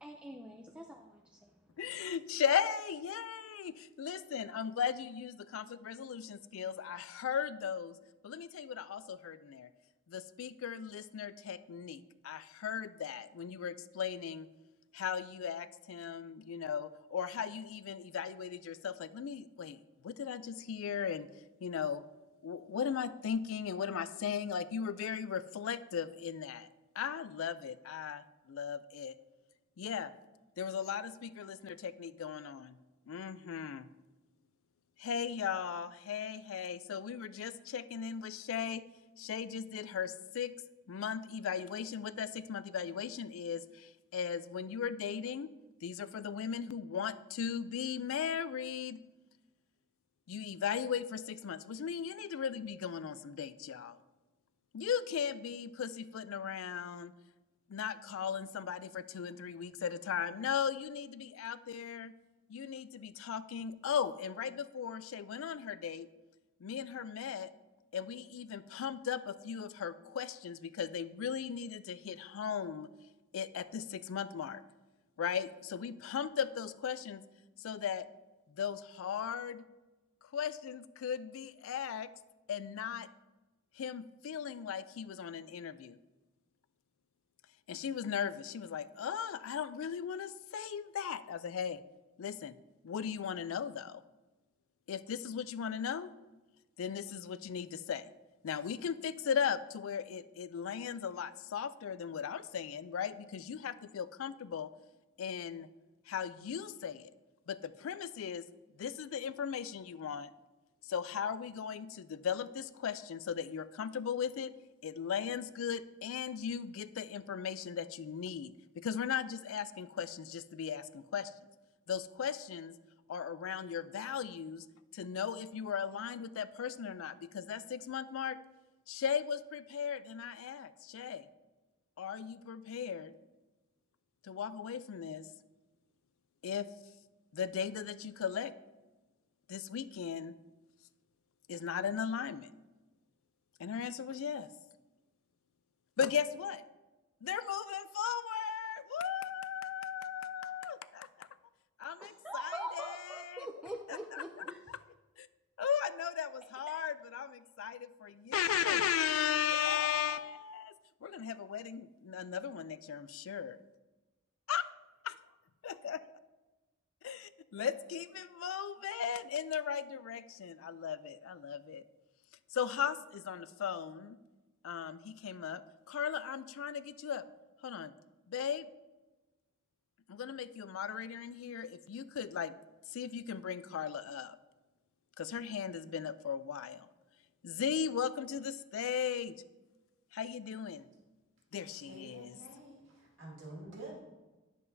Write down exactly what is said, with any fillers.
And anyways, that's all I wanted to say. Shay, yay! Listen, I'm glad you used the conflict resolution skills. I heard those, but let me tell you what I also heard in there. The speaker-listener technique. I heard that when you were explaining how you asked him, you know, or how you even evaluated yourself. Like, let me, wait, what did I just hear? And, you know, what am I thinking and what am I saying? Like, you were very reflective in that. I love it. I love it. Yeah, there was a lot of speaker-listener technique going on. Mm-hmm. Hey, y'all. Hey, hey. So we were just checking in with Shay. Shay just did her six-month evaluation. What that six-month evaluation is, is when you are dating, these are for the women who want to be married. You evaluate for six months, which means you need to really be going on some dates, y'all. You can't be pussyfooting around, not calling somebody for two and three weeks at a time. No, you need to be out there. You need to be talking. Oh, and right before Shay went on her date, me and her met, and we even pumped up a few of her questions because they really needed to hit home it at the six-month mark, right? So we pumped up those questions so that those hard questions could be asked and not him feeling like he was on an interview. And she was nervous. She was like, oh, I don't really want to say that. I said, hey, listen, what do you want to know, though? If this is what you want to know, then this is what you need to say. Now, we can fix it up to where it, it lands a lot softer than what I'm saying, right? Because you have to feel comfortable in how you say it. But the premise is, this is the information you want. So how are we going to develop this question so that you're comfortable with it, it lands good, and you get the information that you need? Because we're not just asking questions just to be asking questions. Those questions are around your values to know if you are aligned with that person or not. Because that six-month mark, Shay was prepared, and I asked, Shay, are you prepared to walk away from this if the data that you collect this weekend is not in alignment? And her answer was yes. But guess what? They're moving forward. Woo! I'm excited. Oh, I know that was hard, but I'm excited for you. Yes. We're going to have a wedding, another one next year, I'm sure. Let's keep it moving in the right direction. I love it. I love it. So Haas is on the phone. Um, he came up. Carla, I'm trying to get you up. Hold on. Babe, I'm going to make you a moderator in here. If you could, like, see if you can bring Carla up, because her hand has been up for a while. Z, welcome to the stage. How you doing? There she hey, is. Hey, I'm doing good.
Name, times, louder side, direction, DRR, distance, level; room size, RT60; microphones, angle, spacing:
voice 1, 0.0-1.5 152.0-154.6, equal, 5° right, 1 dB, 0.4 m, -44 dB
voice 2, 1.8-8.0 8.2-9.7 10.1-14.5 14.9-21.3 21.6-22.0 22.4-26.7 27.0-29.2 29.8-30.1 30.6-32.8 33.1-33.9 35.0-38.8 39.2-40.5 40.9-45.5 45.8-49.0 50.3-54.0 54.7-57.1 57.7-62.1 62.5-66.1 66.6-67.5 67.9-72.9 73.3-74.6 75.2-77.2 77.6-78.1 78.5-79.6 80.3-82.1 82.5-83.1 83.8-86.0 87.7-91.8 92.2-92.5 92.8-94.0 94.9-96.1 96.8-98.0 98.4-104.7 105.2-105.7 106.1-107.1 107.5-108.4 108.8-110.3 110.9-114.5 114.8-121.3 121.9-122.7 123.1-124.7 124.9-128.4 128.9-131.3 132.0-133.1 134.2-135.3 136.4-136.7 137.3-138.5 139.5-140.3 141.5-142.5 143.6-144.5 146.0-146.6 147.2-151.3 151.8-153.5 153.9-154.8 155.2-155.3 155.6-160.7 161.0-163.6 164.5-164.7 165.0-165.2 165.6-166.0 167.0-171.8 172.5-174.2 174.6-175.6 175.9-177.3 177.6-177.9 178.3-178.7 180.1-182.5 182.9-184.4 185.2-186.9 187.4-189.4 190.1-190.8 191.5-192.3, left 8 dB, 85° left, 15 dB, 0.4 m, -37 dB
voice 3, 191.5-193.9, right 2 dB, 65° right, -3 dB, 2.1 m, -49 dB
9.7 x 7.6 x 2.6 m, 1.1 s
head